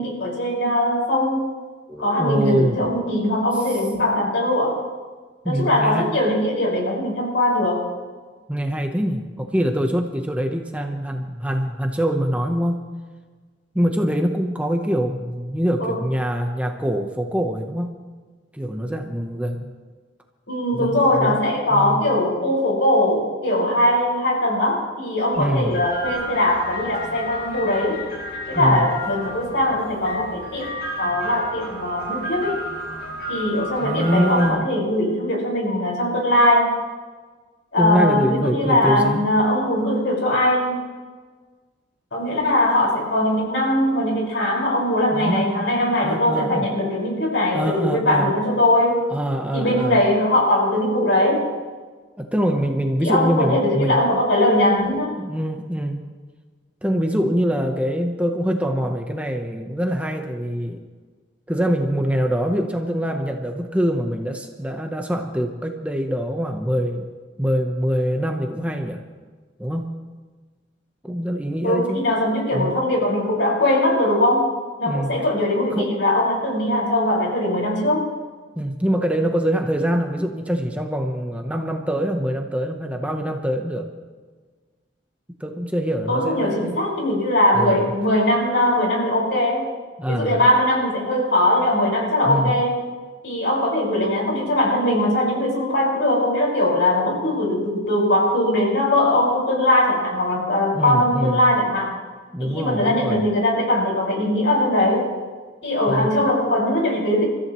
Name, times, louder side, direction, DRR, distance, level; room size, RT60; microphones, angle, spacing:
voice 1, 0.0-1.5 2.0-4.8 5.5-7.9 15.8-16.0 20.5-28.0 28.5-32.7 33.3-36.8 37.7-40.8 42.1-49.1 49.5-51.5 53.0-55.1 71.6-74.5 74.8-78.1 86.1-89.7 90.1-92.8 93.2-102.0 102.4-105.1 105.6-107.2, left 1 dB, 80° left, -2 dB, 5.4 m, -20 dB
voice 2, 1.9-2.8 5.4-6.1 8.5-12.8 13.7-17.9 18.5-19.7 20.7-21.4 21.7-22.0 25.4-25.8 28.5-28.9 33.8-34.7 37.8-39.3 45.1-45.7 46.0-46.7 47.5-48.3 49.1-50.0 52.2-54.0 55.2-56.0 56.8-60.8 61.5-67.1 67.4-69.0 69.6-70.0 71.0-72.1 72.5-72.7 74.8-75.1 75.7-76.1 78.6-83.9 85.4-86.8 87.5-87.9 90.0-90.4 92.2-92.6 100.7-101.5 102.3-103.3 105.9-106.3, equal, 5° right, 3 dB, 1.0 m, -24 dB
sound 1, 25.3-34.5, equal, 55° left, 2.5 m, -32 dB
29.5 x 14.0 x 3.2 m, 1.4 s
head